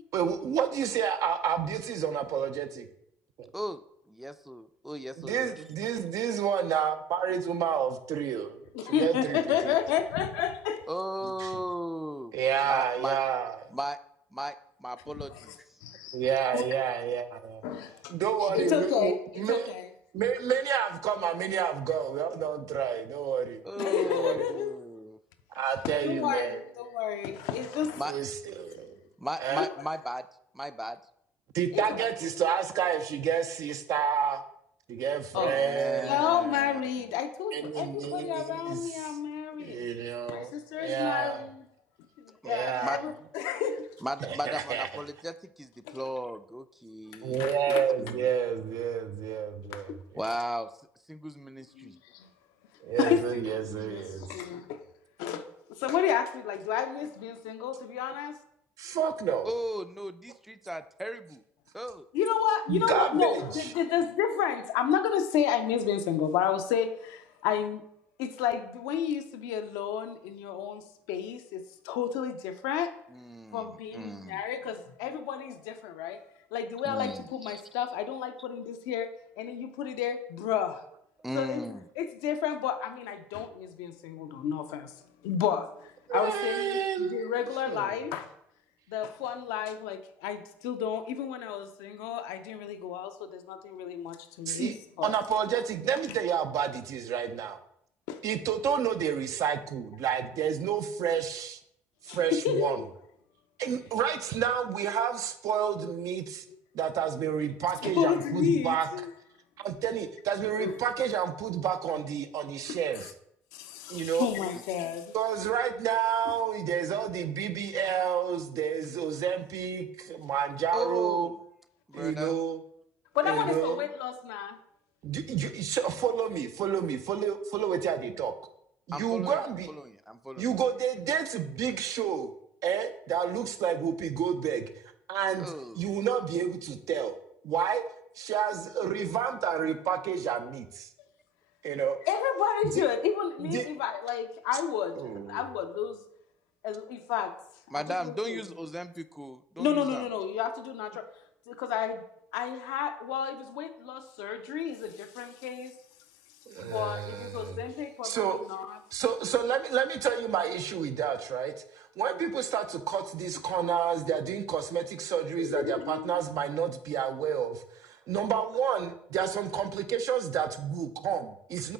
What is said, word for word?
What do you say? Our, our beauty is unapologetic. Oh yes, oh, oh yes. Oh. This this this one now married woman of three. three. Oh yeah, my, yeah. My my my apologies. Yeah, yeah, yeah. Don't worry. It's okay. It's ma- okay. Ma- many have come and many have gone. We have not tried. Don't worry. Oh. I'll tell don't you, worry, man. Don't worry. It's just my my, uh, my my bad. My bad. The target is to ask her if she gets sister, she gets friend. Oh, all married. I told you everybody around me are married. You know, my sister is yeah. married. Yeah. Mad- Mad- Madam Unapologetic is the plug. Okay. Yes, yes, yes, yes, yes. Wow. S- singles ministry. Yes, yes, yes. Somebody asked me, like, do I miss being single, to be honest? Fuck no. Oh, no. These streets are terrible. Oh. You know what? You know Garbage. what? No. Th- th- there's difference. I'm not going to say I miss being single, but I will say I'm... It's like when you used to be alone in your own space, it's totally different mm, from being mm. married because everybody's different, right? Like the way mm. I like to put my stuff, I don't like putting this here and then you put it there, bruh. Mm. So it's, it's different, but I mean, I don't miss being single, though, no offense. But I would say the regular life, the fun life, like I still don't, even when I was single, I didn't really go out, so there's nothing really much to miss. See, unapologetic, let me tell you how bad it is right now. It total no they recycle. Like there's no fresh, fresh one. And right now we have spoiled meat that has been repackaged spoiled and put meat. back. I'm telling you, it has been repackaged and put back on the on the shelf. You know, oh my God. Because right now there's all the B B Ls, there's Ozempic, Manjaro, oh, you know. But that one is for weight loss now. You, you, you follow me, follow me, follow follow what they talk. I'm you go and be, I'm you go they date Big Show, eh? That looks like Whoopi Goldberg, and oh. you will not be able to tell why. She has revamped and repackaged her meat. You know, everybody should, even me, if I like, I would, oh. I would lose. In fact, Madam, don't use Ozempic. Don't no, no, no, no, no. You have to do natural because I. I had, well, if it's weight loss surgery, is a different case. But if it's Ozempic, probably so, not. So, so let me let me tell you my issue with that, right? When people start to cut these corners, they're doing cosmetic surgeries that their partners might not be aware of. Number one, there are some complications that will come. It's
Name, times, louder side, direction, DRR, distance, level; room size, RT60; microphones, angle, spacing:
voice 1, 0.1-2.9 3.4-3.5 5.2-9.7 11.4-11.6 12.3-13.6 16.1-17.6 18.1-19.7 20.1-23.6 24.0-24.4 25.6-26.6 28.0-28.9 29.4-29.6 31.5-34.4 34.9-36.2 37.5-39.1 39.6-40.5 40.8-41.5 42.4-43.0 44.2-44.9 47.2-50.0 52.8-54.3 58.8-59.5 62.7-63.7 86.1-87.2 87.7-87.9 94.5-94.8 95.0-97.6 98.2-101.6 102.0-102.8 103.6-106.4 106.7-108.9 109.6-113.1 113.9-114.3 115.1-121.3 121.9-122.6 123.2-123.8 125.0-128.3 128.9-129.7 130.4-132.3 132.6-134.7 135.1-137.1 137.4-137.8 138.2-140.9 141.6-142.0 143.4-143.7 145.0-145.5 156.5-157.6 158.0-158.4 158.9-171.7, right 8 dB, 60° right, 9 dB, 0.5 m, -30 dB
voice 2, 3.5-5.6 10.9-12.4 12.7-13.2 13.7-14.0 14.3-15.6 23.6-25.2 28.0-28.1 29.2-30.3 30.5-31.0 32.0-32.1 35.5-36.8 42.3-42.5 42.8-43.0 44.0-48.3 50.1-50.7 51.1-52.0 59.4-61.4 61.7-62.1 73.1-74.4 76.8-77.6 81.2-81.8 120.7-121.4 121.9-122.4 128.9-129.4 129.7-130.5 135.4-135.9 147.7-150.0, equal, 5° right, 12 dB, 0.4 m, -37 dB
voice 3, 8.7-10.8 15.1-15.5 15.8-16.2 16.5-16.6 17.6-18.1 18.4-19.9 23.8-24.8 26.0-28.0 28.7-28.8 29.6-29.7 31.7-32.0 35.3-35.5 36.0-39.8 40.3-41.6 42.2-43.9 45.8-46.0 47.1-47.9 49.7-50.0 51.7-52.3 53.0-54.8 55.2-55.4 55.7-58.4 62.1-67.8 68.2-72.9 73.5-76.2 76.5-79.1 79.4-80.8 81.3-88.3 88.9-95.1 98.1-98.2 102.1-102.8 106.5-106.6 107.8-109.1 110.6-110.7 112.7-112.8 113.0-113.1 113.5-115.2 123.1-124.6 142.0-146.0 146.6-147.3 147.7-148.4 149.6-151.0 151.5-152.0 152.3-155.7 156.6-158.8 165.4-166.1, left 9 dB, 75° left, 9 dB, 0.5 m, -31 dB
7.4 x 4.0 x 3.5 m, 0.74 s
hypercardioid pair, 55°, 6 cm